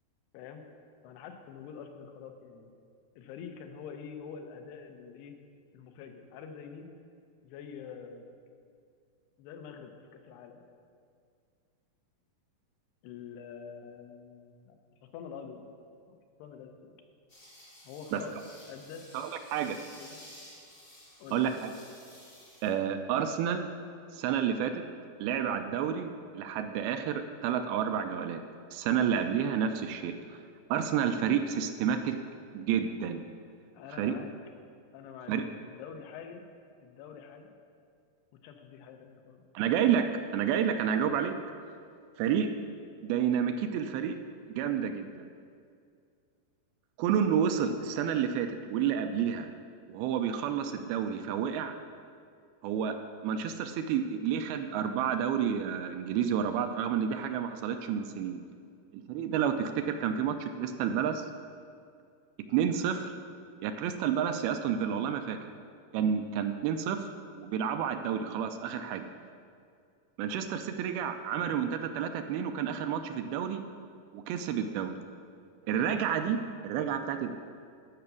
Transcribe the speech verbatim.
فاهم؟ فانا حاسس ان وجود ارسنال خلاص يعني الفريق كان هو ايه، هو الاداء الايه المفاجئ. عارف زي مين؟ زي زي المغرب في كاس العالم. ال- الحصان الابيض او الحصان الاسود. هو بس خلاص ادى. هقول لك حاجه قول هقول لك لي. حاجه آه، ارسنال السنه اللي فاتت لعب على الدوري لحد اخر ثلاث او اربع جولات. السنه اللي قبليها نفس الشيء. ارسنال فريق سيستماتيك جدا. انا فريق معاك، انا معاك، فريق بس الدوري حاجه، الدوري حاجه والتشامبيونز ليج حاجه تانيه خالص. انا جاي لك انا جاي لك انا هجاوب عليك. فريق ديناميكيه الفريق جامده جدا. كونه انه وصل السنه اللي فاتت واللي قبليها وهو بيخلص الدوري فوقع. هو مانشستر سيتي ليه خد أربعة دوري آه، إنجليزي ورا بعض رغم إن دي حاجة ما حصلتش من سنين. الفريق ده لو تفتكر كان في ماتش كريستال بالاس اتنين صفر. يا كريستال بالاس يا أستون فيلا والله ما فاكر. كان كان اتنين صفر وبيلعبوا على الدوري خلاص آخر حاجة. مانشستر سيتي رجع عمل ريمونتادا تلاتة اتنين وكان آخر ماتش في الدوري وكسب الدوري. الرجعة دي الرجعة بتاعت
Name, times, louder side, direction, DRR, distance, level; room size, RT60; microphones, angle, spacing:
voice 1, 1.0-2.7 3.2-5.4 5.7-6.9 7.4-8.3 9.4-10.6 13.0-14.8 15.0-15.6 16.1-16.9 17.8-18.4 18.7-19.2 20.0-20.2 21.2-21.6 33.7-34.3 34.9-36.5 36.8-37.5 38.4-39.5, left 7 dB, 90° left, 4 dB, 2.9 m, -46 dB
sound 1, 17.3-22.7, left 1 dB, 20° left, 1.7 m, -53 dB
voice 2, 19.1-19.8 21.3-21.7 22.6-23.7 24.1-24.8 25.2-28.4 28.7-30.4 30.7-32.2 32.5-33.3 34.0-34.1 35.3-35.4 39.6-41.4 42.2-42.5 43.0-44.2 44.6-45.3 47.0-49.5 49.9-51.8 52.6-53.0 53.2-58.4 58.9-61.3 62.5-63.1 63.6-65.4 65.9-69.0 70.2-73.6 74.1-75.0 75.7-76.4 76.6-77.4, right 8 dB, 80° right, 7 dB, 2.4 m, -30 dB
12.0 x 5.9 x 6.8 m, 2.3 s
omnidirectional pair, 4.6 m